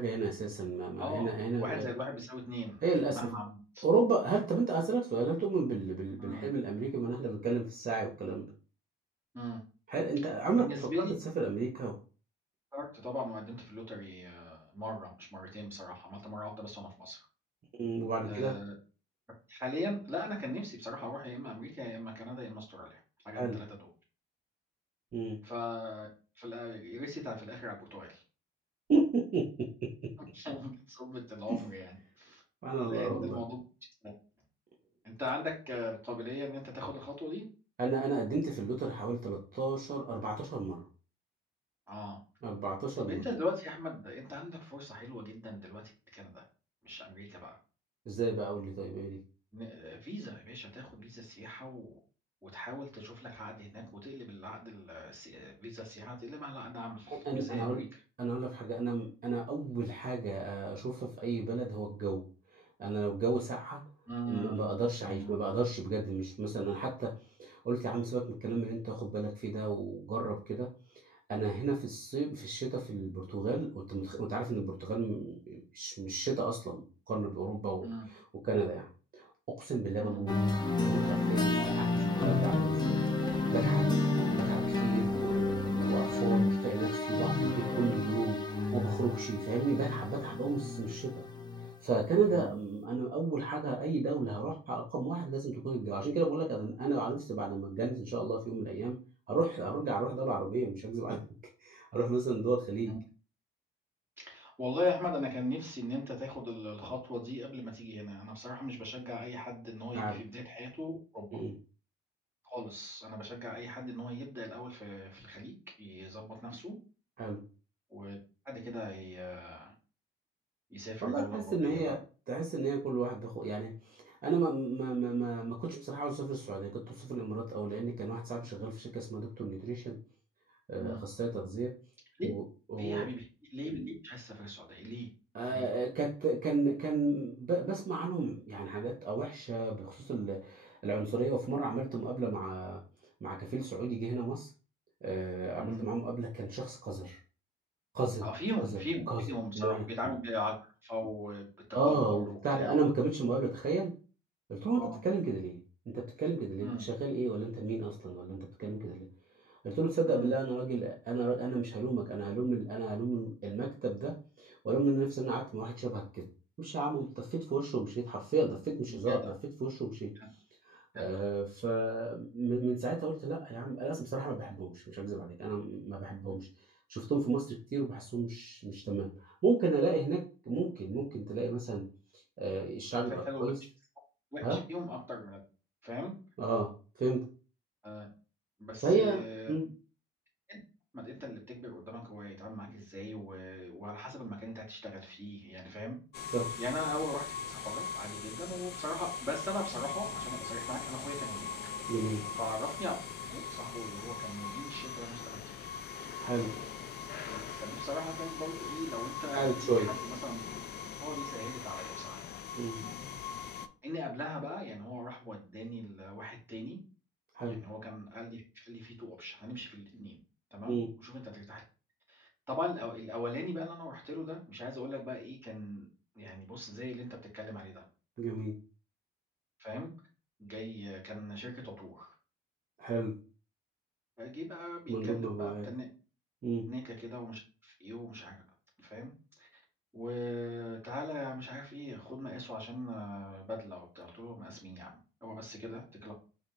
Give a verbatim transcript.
هنا أساسًا ما ما هنا آه، هنا واحد زائد واحد بيساوي اتنين هي للأسف مهما عملت. أوروبا هل طب أنت أسألك سؤال، هل تؤمن بال بال إمم. بالحلم الأمريكي بما إن إحنا بنتكلم في السعي والكلام ده؟ إمم. هل أنت عمرك بالنسبة فكرت لي تسافر أمريكا و فكرت طبعًا وقدّمت في الlottery مرّة مش مرّتين بصراحة، عملتها مرّة واحدة بس وأنا في مصر. إمم، وبعد كده؟ آآ حاليًا لأ، أنا كان نِفْسي بصراحة أروح يا إمّا أمريكا يا إمّا كندا يا إمّا أستراليا، حاجة من حلو. التلاتة دول. إمم. ف في الآ رسيت ع في الآخر على البرتغال. كانت صدمة العمر يعني، سبحان الله لإن والله. الموضوع ما كانش سهل. أنت عندك القابلية إن أنت تاخد الخطوة دي؟ أنا أنا قدّمت في الlottery حوالي تلتاشر، أربعتاشر مرّة. آه. أربعتاشر طَب أنت مرّة. دلوقتي يا أحمد أنت عندك فرصة حلوة جدًا دلوقتي في كندا، مش أمريكا بقى. إزاي بقى قُل لي طيب إيه دي؟ ن فيزا يا باشا، تاخد فيزا سياحة و وتحاول تشوف لك عقد هناك وتقلب العقد ال الس فيزا السياحة تقلبها على عقد عمل، أ مش أنا زي أنا هاقول أمريكا. أنا هاقول لك حاجة، أنا م أنا أول حاجة أ أشوفها في أي بلد هو الجو، أنا لو الجو ساقعة ما إمم، باقدرش أعيش، ما إمم، باقدرش بجد مش مثلًا أنا حتى قُلت يا عم سيبك من الكلام اللي أنت واخد بالك فيه ده وجرّب كده، أنا هنا في الصي في الشتا في البرتغال وأنت متخ وأنت عارف إن البرتغال م مش مش شتا أصلًا مقارنة بأوروبا و إمم، وكندا يعني، أقسم بالله إمم، باموت، باموت حرفيًا في السقعة مش مجرد قعدة بس، باتعب، باتعب كتير و وقرفان ومش طايق نفسي وباقعد في البيت كل يوم وما باخرجش فاهمني، باتعب، باتعب أوي بس مش شتا. فكندا إمم، م أنا أول حاجة أي دولة هاروحها رقم واحد لازم تكون الجو، عشان كده باقول لك أنا أنا عن نفسي بعد ما أتجنِّز إن شاء الله في يوم من الأيام، هاروح هارجع أروح دولة عربية مش هاكذب عليك، هاروح مثلًا دول الخليج. إمم. والله يا أحمد أنا كان نِفْسي إن أنت تاخد ال الخطوة دي قبل ما تيجي هنا، أنا بصراحة مش باشجّع أي حد إن هو ييجي تعب. في بداية حياته أوروبا إمم. خالص، أنا باشجّع أي حد إن هو يبدأ الأول في في الخليج، يضبّط نَفْسه حلو. وبعد كده ي يسافر والله دولة تحس إن أوروبية بقى. هي تحس إن هي كل واحد بياخد يعني أنا ما ما ما ما ما كنتش بصراحة عاوز أسافر السعودية، كنت عاوز أسافر الإمارات أوي، لإن كان واحد صاحبي شغال في شركة اسمها دكتور نيوتريشن آآ إمم. أخصائي تغذية ليه و ليه يا و حبيبي، ليه ليه مش عايز تسافر السعودية، ليه، ليه؟ آآ كانت كان كان ب باسمع عنهم يعني حاجات وِحشة بخصوص ال العنصرية، وفي مرّة عملت مقابلة مع مع كفيل سعودي جه هنا مصر، آآ إمم. عملت معاه مقابلة كان شخص قذر، قذر، آه فيهم، قذر، فيهم، قذر فيهم بصراحة بمعنى بيتعامل الكلمة. بعجرفة آه، وبتكبُّر وبتاع ده، وبتاع. أنا ما كمّلتش المقابلة تخيّل! قُلت له: "هو أنت آه. بتتكلّم كده ليه؟ أنت بتتكلّم كده ليه؟ أنت إمم، شغّال إيه والّا أنت مين أصلًا والّا أنت بتتكلّم كده ليه؟" قُلت له: "تصدّق إمم، بالله أنا راجل أنا ر أنا مش هالومك، أنا هالوم ال أنا هالوم المكتب ده والوم إن نفسي إن أنا قعدت مع واحد شبهك كده." "ماشي يا عم." قُمت تفّيت في وشه ومشيت، حرفيًا تفّيت مش هزار، جدع، تفّيت في وشه ومشيت. جدع، جدع. آآ ف من من ساعتها قُلت لأ يا عم أنا أصلًا بصراحة ما باحبهمش، مش هاكذب عليك، أنا م ما إمم، باحبهمش. شُفتهم في مصر كتير وباحسّهم مش مش تمام. ممكن ألاقي هناك ممكن، ممكن تلاقي مثلًا آآ الشعب عارف يبقى الحلو والوحش كويس. الوحش ها؟ فيهم أكتر من ال فاهم؟ آه، فهمت. آآ بس فهي إمم. أنت أحمد أنت اللي بتجبر قدّامك هو يتعامل معاك إزاي و وعلى حسب المكان اللي أنت هتشتغل فيه يعني فاهم؟ فاهم. يعني أنا أول رُحت في السفارة عادي جدًا، وبصراحة بس أنا بصراحة عشان أبقى صريح معاك أنا أخويا كان هناك، جميل. فعرّفني على صاحبه صاحبه اللي هو كان مدير الشركة اللي أنا اشتغلت فيها. حلو. فدي بصراحة كانت برضه إيه لو أنت ساعدِت ليك شوية. حد مثلًا آه دي سهّلِت عليّا بصراحة. إمم. إن قبلها بقى يعني هو راح ودّاني لواحد تاني، حلو. يعني هو كان قال لي قال لي في two option هنمشي في الاتنين تمام، إمم. وشوف أنت هترتاح ل طبعًا الأو الأولاني بقى اللي أنا رُحت له ده مش عايز أقول لك بقى إيه كان يعني بُص زي اللي أنت بتتكلم عليه ده، جميل. فاهم، جاي كان شركة عطور، حلو. فجه بقى مندوب بيتكلم بقى مبيعات. بتنّاكة إمم. كده ومش عارف إيه ومش عارف فاهم، وتعالَ مش عارف إيه خُد مقاسه عشان بدلة وبتاع، قُلت له مقاس مين يا عم، هو بس كده اتكل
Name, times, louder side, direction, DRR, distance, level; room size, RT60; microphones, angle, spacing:
voice 1, 0.0-1.9 2.8-3.2 3.8-8.5 9.9-10.7 11.0-11.1 11.3-12.0 17.8-18.5 23.3-23.6 25.1-25.4 28.9-29.9 31.5-31.6 32.6-33.4 37.8-40.8 42.4-43.2 48.1-49.2 57.2-57.8 58.2-62.2 62.5-63.8 64.3-67.1 67.4-78.2 78.4-79.3 79.6-80.3 80.8-82.9 83.3-91.1 91.8-99.0 99.3-101.2 101.6-102.9 109.9-110.2 111.3-111.5 117.2-117.4 121.0-122.0 122.3-129.9 130.7-131.7 132.2-132.4 132.7-133.0 135.3-142.8 143.2-144.5 145.0-147.2 147.9-148.2 148.6-148.7 149.1-149.2 149.5-149.8 151.7-153.9 154.5-155.6 155.9-159.0 159.4-166.2 166.6-169.2 169.6-170.1 170.7-176.5 176.9-181.8 182.1-183.5 184.4-184.6 186.4-186.7 187.0-187.2 188.8-189.7 196.3-196.5 201.9-202.2 206.2-206.5 209.3-209.9 212.5-212.8 217.3-217.6 220.7-220.9 228.2-228.5 232.8-233.1 234.9-235.7 236.4-236.6, right 3 dB, 45° right, 0 dB, 1.0 m, -33 dB
voice 2, 1.0-3.8 6.2-6.5 9.3-9.6 10.5-11.1 12.7-17.2 18.2-18.7 19.5-23.0 23.2-23.9 25.4-26.1 26.4-28.2 30.3-32.4 32.8-33.6 34.0-34.1 35.0-37.5 41.9-42.2 43.0-46.4 46.8-47.6 49.5-52.0 52.4-58.0 64.1-64.7 65.0-65.3 77.8-78.0 80.0-80.3 84.2-84.5 92.3-92.5 102.9-103.0 104.2-111.4 112.4-116.7 117.9-118.2 118.4-119.7 120.7-121.9 130.8-131.0 132.2-132.3 132.8-133.2 133.5-135.1 135.5-135.7 145.6-145.9 148.2-150.5 150.8-151.5 151.8-152.8 154.7-155.0 156.6-156.8 160.1-160.3 168.9-169.3 170.2-170.3 170.9-171.1 176.3-176.4 183.1-183.5 184.3-185.4 185.8-186.1 187.8-188.1 188.6-189.6 190.5-190.6 190.9-196.0 196.6-201.5 202.3-203.0 203.3-205.7 207.2-210.4 211.0-212.2 213.8-216.8 217.4-220.2 220.5-221.6 222.1-225.9 226.2-227.8 229.6-229.9 230.4-232.1 234.2-235.9 236.7-238.4 238.8-239.1 239.4-239.5 239.9-244.9 245.2-246.1, left 1 dB, 10° right, -1 dB, 2.2 m, -40 dB
sound 1, 80.3-91.8, left 2 dB, 20° left, 0.8 m, -31 dB
sound 2, 196.1-213.7, left 7 dB, 55° left, 0.5 m, -41 dB
4.9 x 2.5 x 3.2 m, 0.35 s
cardioid pair, 90°, 20 cm